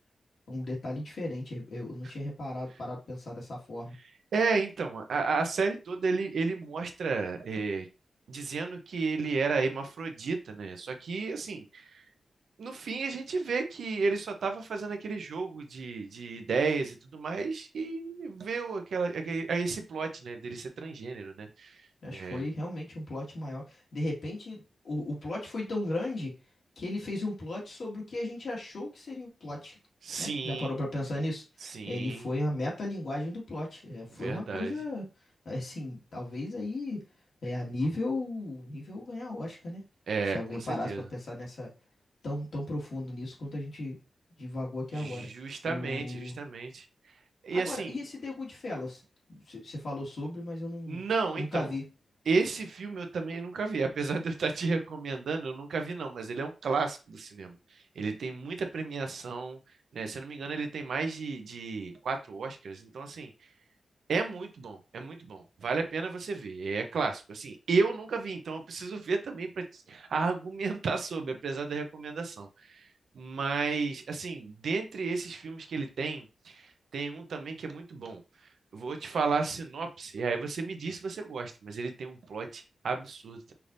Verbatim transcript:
Um detalhe diferente. Eu não tinha reparado, parado pra pensar dessa forma. É, então, a, a série toda ele, ele mostra é, dizendo que ele era hermafrodita, né? Só que, assim, no fim a gente vê que ele só tava fazendo aquele jogo de, de ideias e tudo mais e veio aquela, aquele, esse plot, né, dele ser transgênero, né? Acho que é. Foi realmente um plot maior. De repente, o, o plot foi tão grande que ele fez um plot sobre o que a gente achou que seria um plot. Sim. Né? Já parou pra pensar nisso? Sim. Ele foi a metalinguagem do plot. É, foi Verdade. Uma coisa, assim, talvez aí é, a nível, nível ganhar Oscar, né? É, se alguém parasse pra pensar nessa, tão, tão profundo nisso quanto a gente divagou aqui agora. Justamente, então, justamente. E agora, assim... E esse The Goodfellas? Você falou sobre, mas eu não, não nunca então, vi. Esse filme eu também nunca vi. Apesar de eu estar te recomendando, eu nunca vi não. Mas ele é um clássico do cinema. Ele tem muita premiação... Né? Se eu não me engano, ele tem mais de, de quatro Oscars. Então, assim, é muito bom. É muito bom. Vale a pena você ver. É clássico. Assim, eu nunca vi, então eu preciso ver também para argumentar sobre, apesar da recomendação. Mas, assim, dentre esses filmes que ele tem, tem um também que é muito bom. Eu vou te falar a sinopse, e aí você me diz se você gosta. Mas ele tem um plot absurdo.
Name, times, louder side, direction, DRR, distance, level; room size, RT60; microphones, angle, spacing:
voice 1, 0.5-4.0 22.0-26.3 26.8-29.8 30.2-31.4 31.9-35.0 35.5-37.0 37.4-39.8 40.3-41.7 42.2-44.0 44.4-45.3 45.6-46.4 47.5-49.0 49.3-51.0 51.4-51.8, left 1 dB, 60° left, -3 dB, 1.9 m, -35 dB
voice 2, 4.3-7.9 8.3-12.0 12.6-21.8 22.1-22.4 30.0-30.7 31.6-32.2 34.1-34.7 40.1-41.0 44.9-46.8 47.4-48.0 50.9-51.7 52.3-57.5 58.0-59.6 59.9-63.3 64.1-72.9 73.1-78.2 78.7-83.5, right 4 dB, 85° right, 5 dB, 0.8 m, -33 dB
5.7 x 3.4 x 2.6 m, 0.31 s
wide cardioid pair, 165°, 0 cm